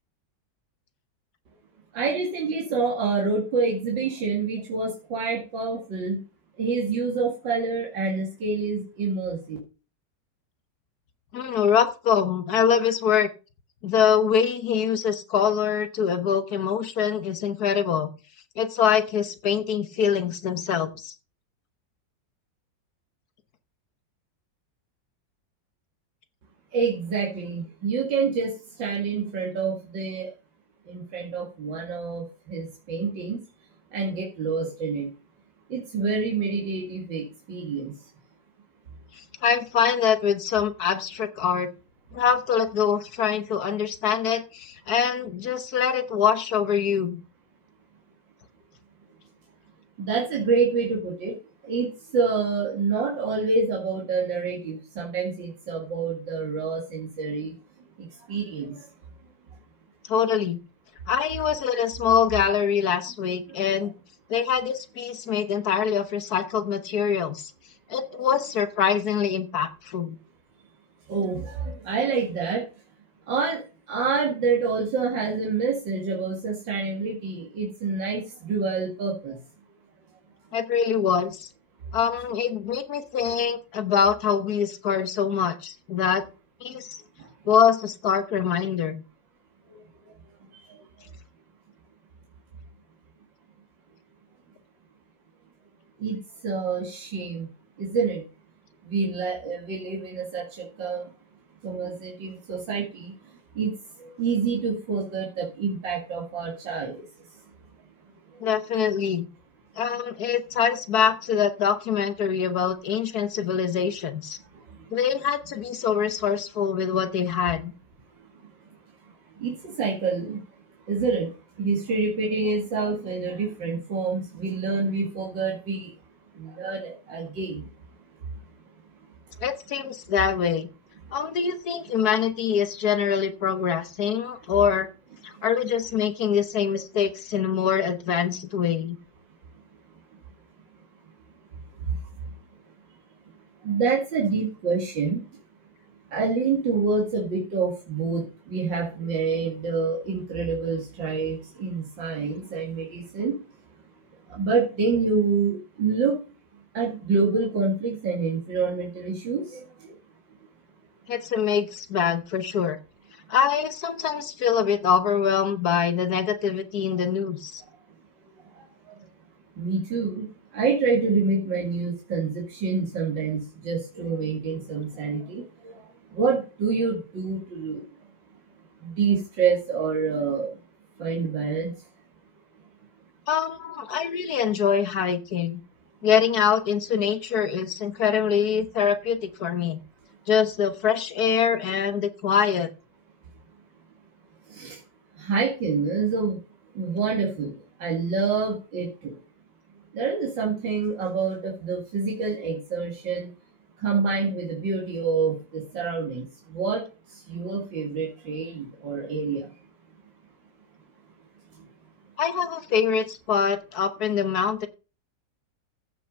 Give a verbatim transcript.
I recently saw a Rothko exhibition which was quite powerful. His use of color and scale is immersive. Mm, Rothko, I love his work. The way he uses color to evoke emotion is incredible. It's like he's painting feelings themselves. Exactly. You can just stand in front of the in front of one of his paintings and get lost in it. It's very meditative experience. I find that with some abstract art, you have to let go of trying to understand it and just let it wash over you. That's a great way to put it. It's uh, not always about the narrative. Sometimes it's about the raw sensory experience. Totally. I was at a small gallery last week and they had this piece made entirely of recycled materials. It was surprisingly impactful. Oh, I like that. Art, art that also has a message about sustainability. It's a nice dual purpose. It really was. Um, it made me think about how we discard so much. That piece was a stark reminder. It's a shame, isn't it? We, li- we live in a, such a com- conservative society. It's easy to forget the impact of our choices. Definitely. Um, it ties back to that documentary about ancient civilizations. They had to be so resourceful with what they had. It's a cycle, isn't it? History repeating itself in a different forms. We learn, we forget, we learn again. It seems that way. Um, do you think humanity is generally progressing, or are we just making the same mistakes in a more advanced way? That's a deep question. I lean towards a bit of both. We have made uh, incredible strides in science and medicine, but then you look at global conflicts and environmental issues. It's a mixed bag for sure. I sometimes feel a bit overwhelmed by the negativity in the news. Me too. I try to limit my news consumption sometimes just to maintain some sanity. What do you do to de stress or uh, find balance? Um, I really enjoy hiking. Getting out into nature is incredibly therapeutic for me. Just the fresh air and the quiet. Hiking is a wonderful. I love it too. There is something about the, the physical exertion combined with the beauty of the surroundings. What's your favorite trail or area? I have a favorite spot up in the mountain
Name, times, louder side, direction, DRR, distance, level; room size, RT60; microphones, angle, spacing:
voice 1, 1.9-6.2 6.6-9.6 26.7-28.5 28.8-30.3 30.9-33.4 33.9-35.1 35.7-37.9 50.0-51.3 51.6-57.5 58.3-58.8 71.1-72.6 73.3-73.6 73.9-79.4 96.0-97.5 97.8-98.2 98.9-101.0 101.6-103.1 103.6-103.7 104.0-107.0 119.4-120.4 120.9-121.3 121.6-125.9 126.4-127.7 143.6-145.2 146.1-153.4 154.3-156.2 156.7-159.6 169.6-170.3 170.5-175.7 176.1-177.8 178.8-180.5 181.0-181.7 194.5-194.8 195.2-196.4 196.7-199.1 199.9-203.3 203.8-206.3 206.5-206.8 207.3-209.5, right 4 dB, 80° right, -3 dB, 2.8 m, -27 dB
voice 2, 11.3-13.3 13.8-18.1 18.6-21.1 39.2-41.7 42.1-47.2 60.1-60.6 61.1-63.9 64.3-67.5 67.9-70.2 80.5-81.5 81.9-86.2 86.6-87.0 87.4-89.0 108.4-109.3 109.8-114.4 114.9-117.7 129.4-130.7 131.1-134.9 135.2-139.0 161.1-162.8 163.3-167.6 183.3-185.6 186.0-189.8 190.3-192.7 212.2-214.7, left 7 dB, 60° left, 11 dB, 1.5 m, -24 dB
15.0 x 6.0 x 5.3 m, 0.33 s
omnidirectional pair, 2.0 m